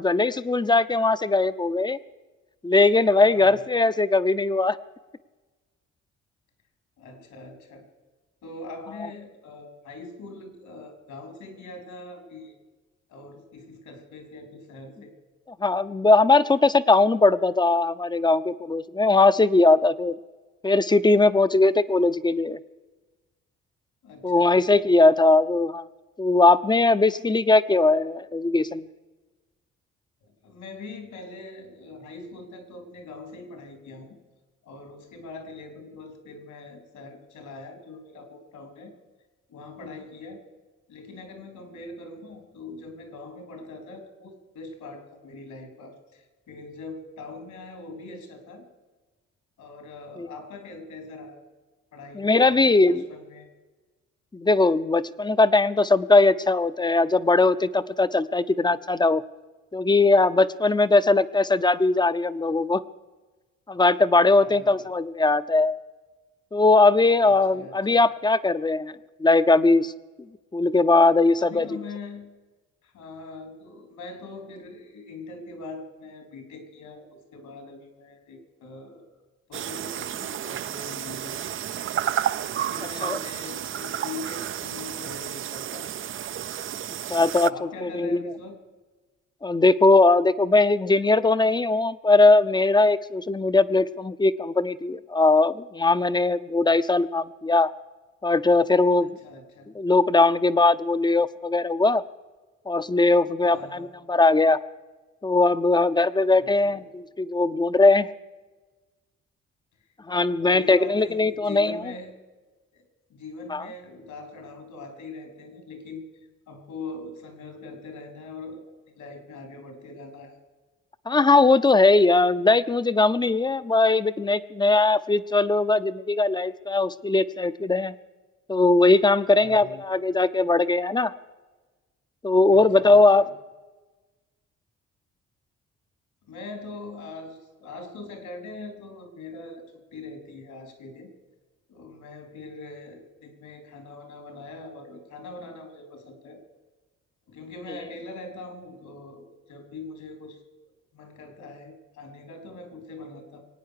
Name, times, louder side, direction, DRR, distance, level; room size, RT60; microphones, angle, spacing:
voice 1, 0.0-2.0 2.6-4.8 15.6-20.2 20.6-22.6 24.2-25.9 26.2-28.8 50.2-50.3 52.1-53.0 54.3-59.2 59.7-62.8 63.7-65.8 66.5-68.9 69.2-69.9 70.5-71.7 83.0-83.2 87.1-87.5 87.8-88.2 89.4-97.7 98.2-99.1 99.8-102.0 102.7-104.6 105.2-108.1 110.1-111.8 113.5-113.6 121.1-127.9 128.5-131.1 132.2-133.3, left 3 dB, 15° left, 14 dB, 0.6 m, -20 dB
voice 2, 3.2-3.6 7.0-7.9 8.4-12.6 13.1-15.1 24.0-24.9 30.4-34.2 34.6-38.9 39.5-40.4 40.9-48.7 49.6-51.4 51.9-53.5 64.3-64.9 67.2-68.0 71.4-72.3 72.8-79.1 79.5-81.5 82.6-85.9 86.9-87.0 87.5-88.6 99.0-99.7 103.4-103.9 106.4-106.9 110.5-112.2 112.7-116.0 116.5-120.4 129.3-129.9 132.5-133.3 136.3-141.1 141.7-146.4 147.3-150.4 150.9-153.5, left 3 dB, 80° left, 6 dB, 3.8 m, -42 dB
sound 1, 79.5-87.5, right 10 dB, 45° right, 0.5 m, -31 dB
23.5 x 9.2 x 6.6 m, 1.2 s
cardioid pair, 90°, 30 cm